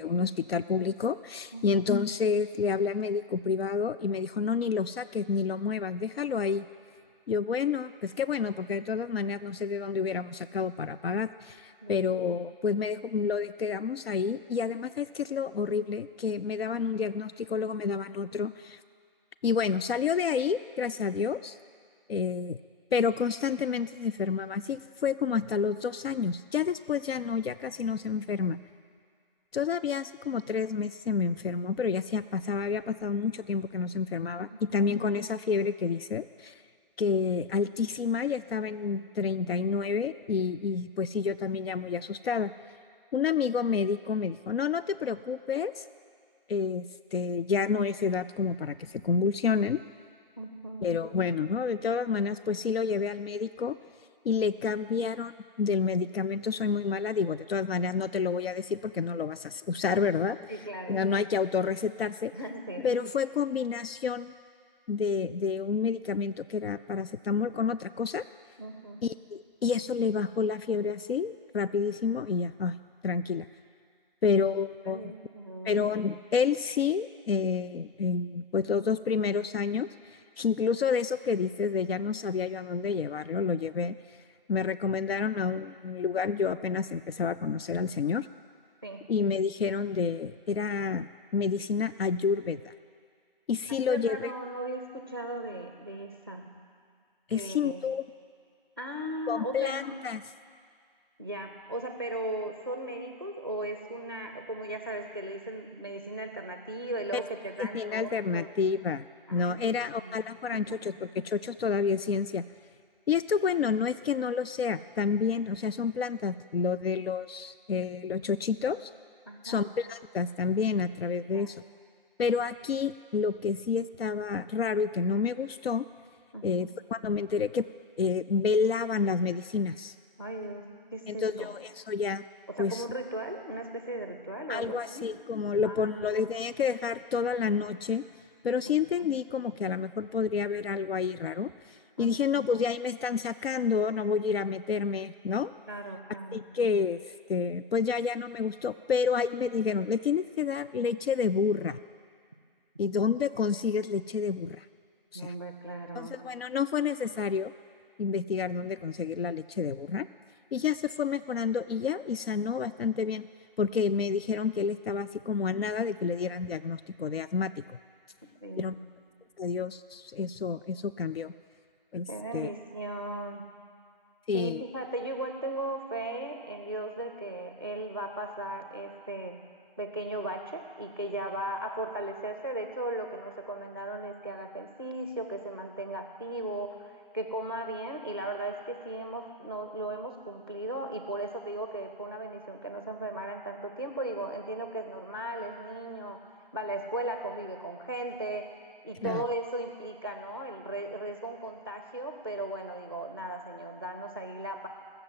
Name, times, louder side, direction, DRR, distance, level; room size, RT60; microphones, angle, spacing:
voice 1, 0.0-6.7 7.3-18.8 19.4-21.6 22.1-22.6 22.9-28.6 29.5-36.6 37.0-42.5 43.1-45.8 46.5-46.9 47.1-49.8 50.8-53.8 54.2-60.4 60.9-62.3 62.8-64.3 64.9-68.2 69.0-72.8 73.0-73.5 74.2-75.0 75.6-84.0 84.5-88.3 89.1-91.1 91.3-92.7 93.5-94.3 97.3-98.0 99.3-100.2 107.6-109.0 109.3-110.9 111.2-112.4 113.1-118.9 119.4-121.6 122.2-125.9 126.4-127.6 128.0-129.9 131.1-132.2 132.6-132.8 134.5-138.1 138.4-145.5 146.3-147.0 147.3-151.8 152.8-154.7 155.1-155.3 156.0-157.5 158.0-160.1 160.5-163.3 163.6-167.8 168.6-168.7 169.4-171.3 171.9-172.1 172.3-172.5 174.3-174.6 199.0-199.2, left 6 dB, 85° left, 13 dB, 0.5 m, -29 dB
voice 2, 1.5-1.9 11.8-12.1 34.5-35.0 50.4-50.9 60.5-61.0 62.3-62.9 68.6-69.0 74.9-75.9 88.8-89.1 93.9-96.5 97.3-97.8 98.8-100.0 101.2-108.5 109.3-110.2 110.5-110.8 119.3-119.7 121.3-121.6 126.3-126.7 130.2-131.5 132.5-135.1 135.6-136.4 139.0-139.1 142.0-142.2 145.7-146.6 155.1-156.2 168.4-168.9 172.1-173.5 174.3-179.5 179.8-196.3 196.5-204.7, right 1 dB, 25° right, 4 dB, 0.5 m, -37 dB
20.5 x 6.9 x 7.6 m, 2.1 s
figure-of-eight pair, 165°, 29 cm